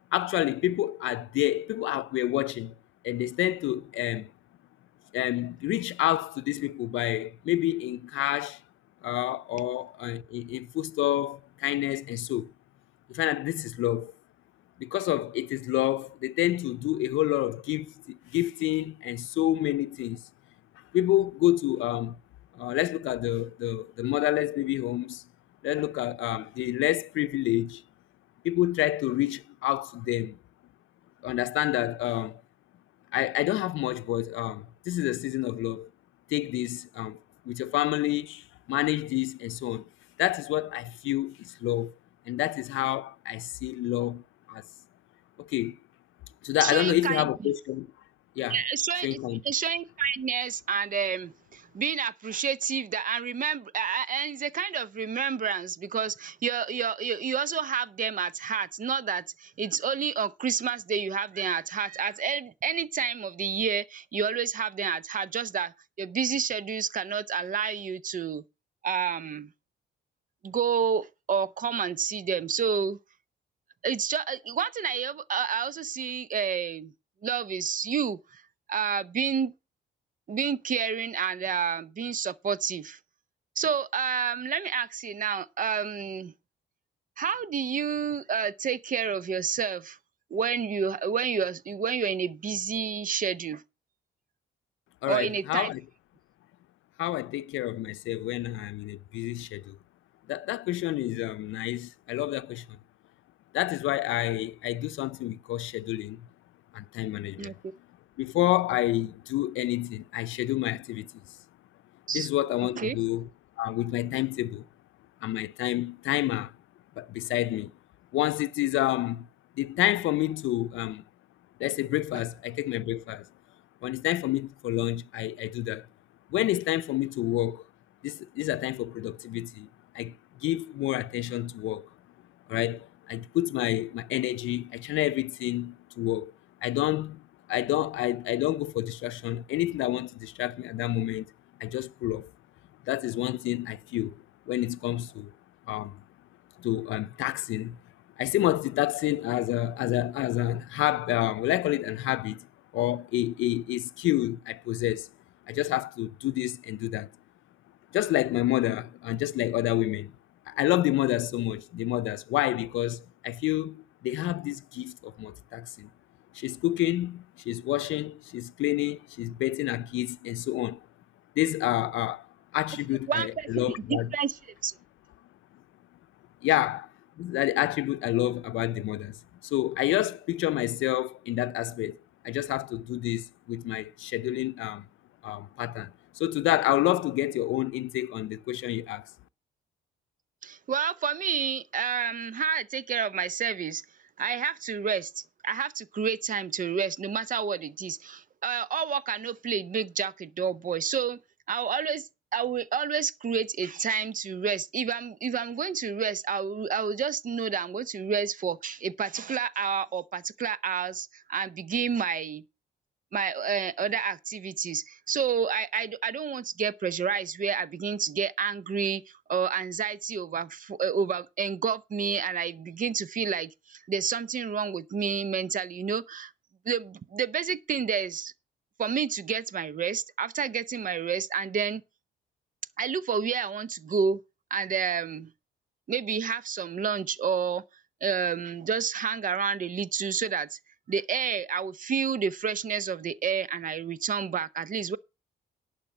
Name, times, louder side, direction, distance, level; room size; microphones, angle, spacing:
voice 1, 0.1-2.7 3.0-4.3 5.1-8.6 9.0-12.5 13.1-14.1 14.8-20.3 20.9-22.2 22.5-25.2 25.6-27.8 28.4-30.4 31.2-32.4 33.1-35.9 36.3-37.2 37.4-39.9 40.2-41.9 42.3-44.2 44.5-44.6 45.4-45.8 46.4-47.9 48.4-48.6 49.0-49.4 95.0-95.8 97.0-99.8 100.3-102.7 103.5-106.3 106.7-107.6 108.2-111.2 112.1-113.3 113.6-114.7 115.2-116.5 117.0-117.7 118.1-119.3 119.6-121.0 121.6-123.3 123.8-125.9 126.3-127.6 128.0-129.7 129.9-131.9 132.5-136.3 136.6-137.2 137.5-141.3 141.6-142.3 142.9-145.3 145.7-146.0 146.6-147.8 148.2-152.5 152.7-155.1 155.5-157.1 157.9-160.1 160.5-165.9 166.3-170.9 171.4-172.3 172.5-174.1 176.4-176.9 177.2-182.0 182.2-184.8 185.2-189.1, left 15 dB, 80° left, 0.6 m, -28 dB
voice 2, 46.6-47.3 48.5-49.2 49.4-65.7 66.0-68.4 68.8-69.5 70.4-73.0 73.8-76.9 77.2-78.4 78.7-79.5 80.3-83.0 83.6-86.3 87.2-90.0 90.3-93.6 95.1-95.7 107.4-107.5 112.1-112.3 112.8-113.0 173.1-173.5 173.9-174.7 190.4-193.8 194.2-201.2 201.5-212.4 213.1-226.3 226.7-228.3 228.8-231.8 232.8-234.2 234.5-235.3 235.9-237.6 238.0-240.6 240.9-245.0, right 7 dB, 40° right, 0.7 m, -29 dB
11.5 x 4.8 x 7.6 m
cardioid pair, 90°, 20 cm